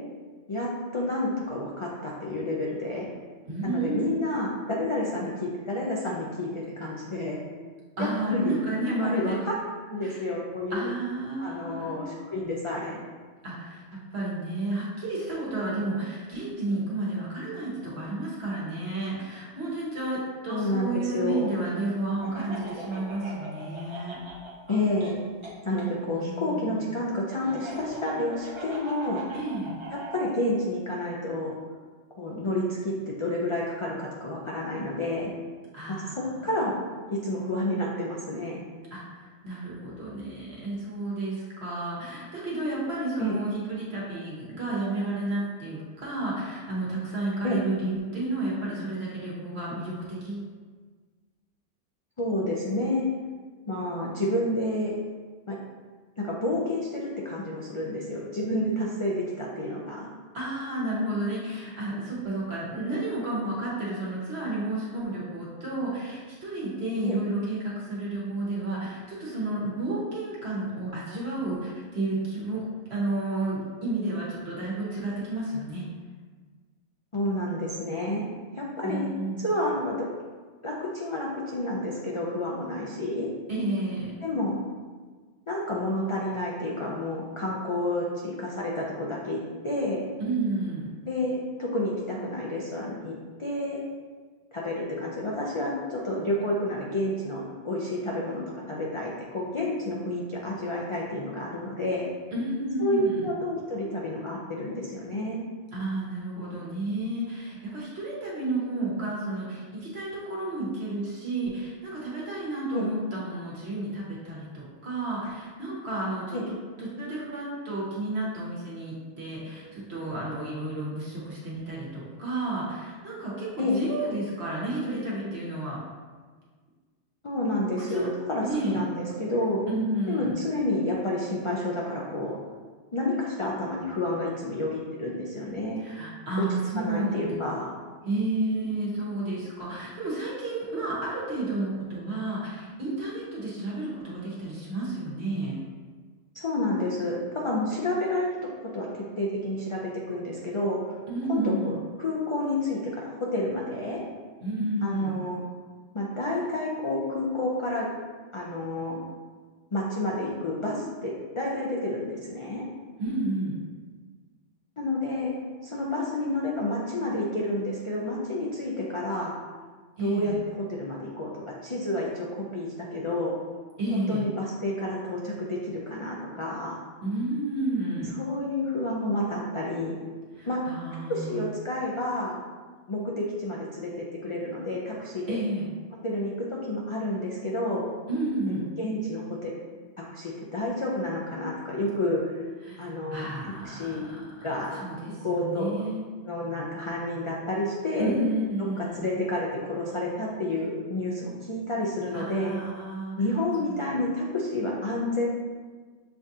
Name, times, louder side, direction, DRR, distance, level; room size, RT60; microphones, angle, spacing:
voice 1, 0.5-3.1 3.6-7.4 8.0-8.6 9.0-9.6 9.9-10.9 11.4-13.0 20.5-21.5 24.7-25.2 25.6-29.2 29.9-31.5 32.2-35.3 36.0-38.6 43.2-43.4 47.4-47.6 52.2-53.1 53.7-54.9 55.5-55.6 56.2-60.1 67.0-67.2 77.1-78.2 78.5-79.1 79.4-80.1 80.6-83.3 84.2-84.6 85.5-90.0 91.0-93.8 94.5-102.1 102.8-105.4 112.7-112.9 116.3-116.4 123.6-123.8 127.2-129.6 130.1-132.4 132.9-135.8 136.4-136.5 136.8-137.7 146.3-148.3 148.6-149.8 150.1-150.8 151.3-154.0 154.8-155.4 155.9-157.9 158.3-159.0 159.7-162.6 164.8-165.4 165.6-169.3 170.0-173.3 173.9-176.8 178.2-180.0 180.5-180.7 181.1-182.4 182.9-185.4 186.0-187.8 188.5-189.5 190.1-192.4 192.8-194.0 194.4-194.9 195.2-195.8 196.3-198.1 198.8-202.6 203.2-205.3, left 1 dB, 50° left, -4 dB, 0.4 m, -30 dB
voice 2, 3.5-4.4 8.0-9.4 10.0-10.2 10.7-12.1 13.4-24.2 26.1-26.9 29.3-29.7 35.7-36.2 38.9-50.5 60.3-72.6 72.9-75.9 78.8-79.4 83.5-84.1 90.2-90.9 102.3-103.3 105.7-116.4 116.8-125.8 127.9-128.1 128.4-128.8 129.7-130.3 135.8-137.4 138.0-145.6 151.1-151.7 154.4-155.2 163.0-163.6 170.0-170.3 173.8-174.2 177.0-178.1 180.3-181.5 185.3-185.7 188.1-188.6 192.6-194.4 194.7-196.0 198.0-199.0 202.1-203.2 203.6-203.9, right 2 dB, 65° right, -6 dB, 1.4 m, -31 dB
Laughter, 22.2-25.9 27.4-30.3, right 2 dB, 35° right, 0.6 m, -40 dB
6.7 x 2.4 x 2.7 m, 1.5 s
omnidirectional pair, 1.2 m